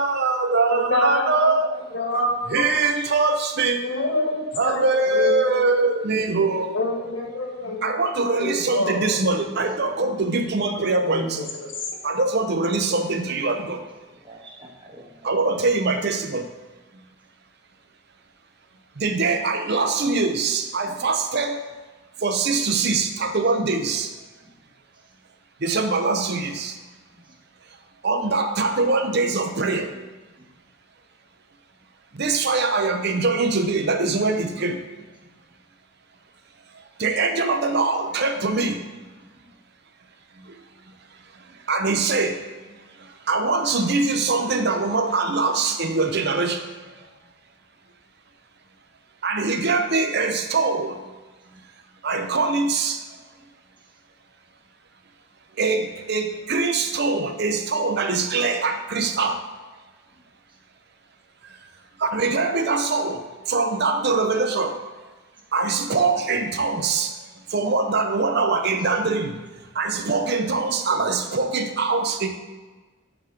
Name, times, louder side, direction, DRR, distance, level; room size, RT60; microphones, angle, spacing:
voice 1, 0.0-1.8 2.5-3.8 4.6-6.7 7.8-11.4 12.0-13.8 15.2-16.4 19.0-21.6 22.2-24.1 25.6-26.7 28.0-29.9 32.2-34.8 37.0-38.8 41.7-42.4 43.3-46.6 49.2-50.9 52.0-53.0 55.6-59.4 62.0-63.2 63.5-64.7 65.5-67.1 67.5-69.3 69.8-72.3, right 3 dB, 55° right, 7 dB, 0.7 m, -23 dB
voice 2, 0.7-1.6 1.9-2.6 3.8-5.6 6.7-7.9 8.3-9.2 11.0-11.7, left 1 dB, 70° left, 0 dB, 1.5 m, -26 dB
voice 3, 2.7-3.1 4.2-4.5 6.9-7.2 9.3-11.5 11.9-12.0 12.4-12.5 13.9-15.3 19.8-19.9 20.8-21.0 21.5-21.7 23.4-23.8 24.4-24.6 24.9-25.1 26.9-27.4 30.4-30.5 34.9-35.3 37.8-37.9 39.2-39.5 42.6-42.8 44.5-45.7 46.6-46.8 47.2-47.3 53.3-53.5 53.8-54.0 58.7-58.8 60.2-60.6 68.4-69.0 70.9-71.0 71.7-72.0, right 1 dB, 25° right, -1 dB, 1.2 m, -50 dB
6.0 x 5.1 x 5.9 m, 1.2 s
head